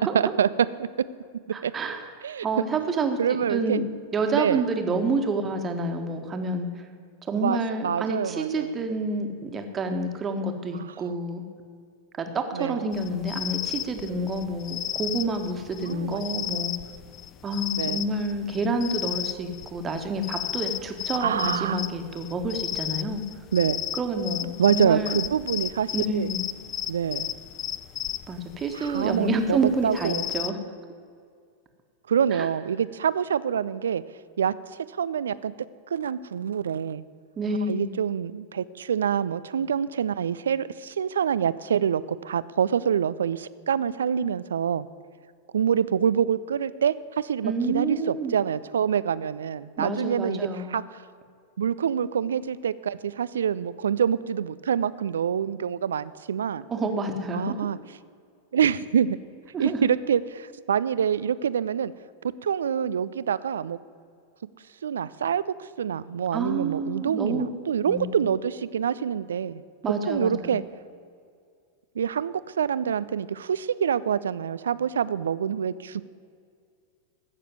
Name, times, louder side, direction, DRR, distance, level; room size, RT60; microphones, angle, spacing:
voice 1, 0.1-0.5 0.8-0.9 1.6-1.7 2.2-2.5 3.2-3.8 4.3-4.6 7.4-8.7 10.7-10.9 12.5-12.8 15.8-16.2 16.5-16.6 17.8-18.1 21.1-21.8 23.5-23.8 24.6-26.3 26.9-27.3 28.7-29.6 29.8-30.2 32.1-34.0 34.4-35.5 35.9-37.0 37.7-44.9 45.5-50.8 51.6-56.6 57.3-57.8 58.5-59.2 59.6-61.9 62.4-63.8 64.8-69.6 70.1-70.6 72.0-76.0, right 8 dB, 65° right, 17 dB, 0.4 m, -26 dB
voice 2, 1.5-2.1 2.4-3.2 3.5-3.9 4.1-6.8 7.3-11.4 12.2-16.7 17.4-23.2 24.0-25.2 25.9-26.4 28.3-30.6 32.3-32.5 37.4-37.9 47.4-48.4 49.8-50.8 56.7-57.7 59.5-59.9 66.3-67.5 67.9-68.2 69.8-70.6, right 2 dB, 20° right, 5 dB, 1.6 m, -28 dB
sound 1, 12.9-30.5, left 12 dB, 35° left, 0.5 m, -34 dB
15.0 x 6.7 x 9.4 m, 2.2 s
figure-of-eight pair, 90°, 0 cm